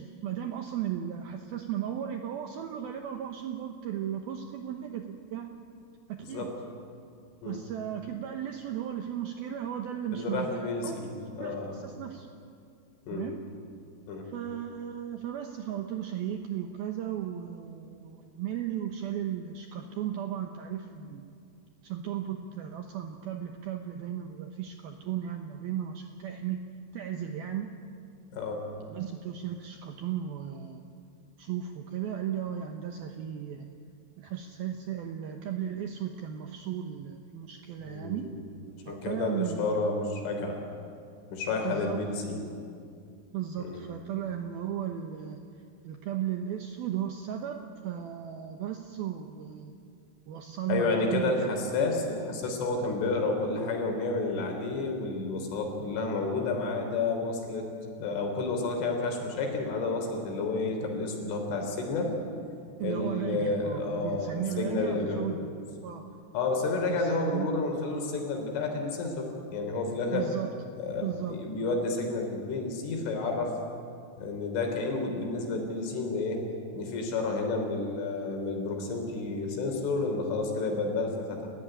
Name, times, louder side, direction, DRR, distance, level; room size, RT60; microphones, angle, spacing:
voice 1, 0.0-5.5 6.1-6.5 7.5-10.5 10.8-11.0 11.4-12.3 13.1-13.4 14.3-21.2 21.8-26.7 26.9-27.7 28.9-30.8 31.4-33.7 34.2-38.3 38.9-39.9 41.6-42.0 43.3-45.4 45.8-49.7 50.3-52.0 62.8-65.5 65.8-66.1 66.9-67.6 70.1-70.6 71.0-71.4, right 10 dB, 80° right, 5 dB, 2.2 m, -35 dB
voice 2, 6.2-6.5 7.4-7.6 10.1-11.7 13.1-13.3 14.1-14.3 28.3-28.6 37.8-38.4 38.9-40.6 41.3-42.4 43.6-43.8 50.7-57.7 58.0-62.1 62.8-65.3 66.3-70.3 70.8-73.6 74.2-76.4 76.7-81.5, left 3 dB, 75° left, 3 dB, 5.9 m, -30 dB
29.5 x 14.5 x 9.9 m, 2.4 s
omnidirectional pair, 5.7 m